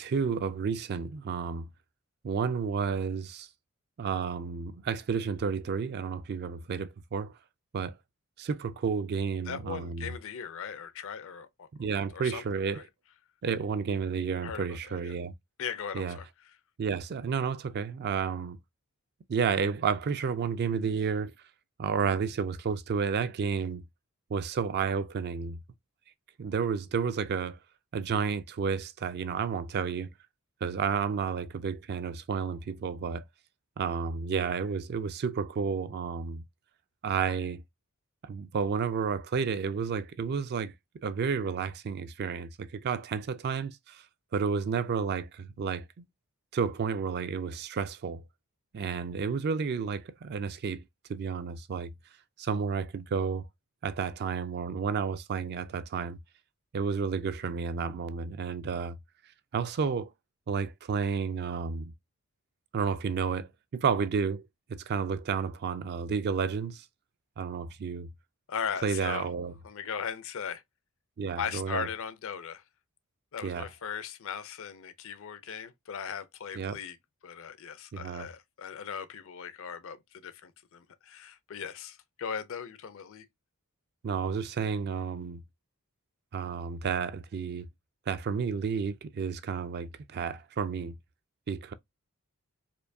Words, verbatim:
two of recent. Um, one was um, Expedition thirty-three. I don't know if you've ever played it before, but super cool game. That won Game Um, of the Year, right? Or try or or yeah, I'm or pretty sure something, right? it it won Game of the Year. I I'm heard pretty about that, sure. yeah. Yeah, Yeah, go ahead, I'm yeah, sorry. yes. uh, No, no, it's okay. Um, yeah, it, I'm pretty sure it won Game of the Year, uh, or at least it was close to it. That game was so eye opening. There was there was like a a giant twist that, you know, I won't tell you 'cause I I'm not, like, a big fan of spoiling people, but, um, yeah, it was it was super cool, um, I but whenever I played it, it was like it was like a very relaxing experience, like, it got tense at times, but it was never like like to a point where, like, it was stressful, and it was really like an escape, to be honest, like, somewhere I could go at that time or when I was playing at that time. It was really good for me in that moment, and, uh, I also like playing, um I don't know if you know it, you probably do, it's kinda looked down upon, uh, League of Legends. I don't know if you Alright, play that so or let me go ahead and say, Yeah, I go ahead. started on Dota. That was my Yeah. first mouse and a keyboard game, but I have played Yep. League, but, uh, yes, I Yeah. I I I know how people, like, are about the difference of them, but yes. Go ahead, though, you were talking about League? No, I was just saying, um um, that the that for me, League is kinda like that for me becau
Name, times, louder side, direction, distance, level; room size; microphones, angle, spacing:
voice 1, 0.0-1.7 2.2-3.5 4.0-7.3 7.7-7.9 8.4-10.1 11.8-12.8 13.4-15.3 15.9-16.2 16.8-18.6 19.3-21.3 21.8-23.8 24.3-25.6 26.4-27.6 27.9-30.1 30.6-33.2 33.8-36.4 37.0-37.6 38.2-40.7 41.0-44.1 44.3-46.0 46.5-48.2 48.7-50.8 51.1-51.9 52.4-53.5 53.8-56.2 56.7-59.0 59.5-60.1 60.5-61.9 62.7-64.4 64.7-66.9 67.4-68.1 68.8-69.5 71.2-71.9 73.4-73.7 76.6-76.8 77.9-78.3 84.0-85.4 86.3-87.7 88.1-91.0 91.5-91.7, right 6 dB, 45° right, 0.3 m, -31 dB
voice 2, 9.5-11.7 12.1-12.4 12.7-12.8 14.4-15.1 15.6-16.3 68.5-69.3 69.6-70.6 71.4-72.6 73.3-77.0 77.2-83.3, left 7 dB, 60° left, 0.5 m, -38 dB
4.3 x 2.6 x 2.6 m
head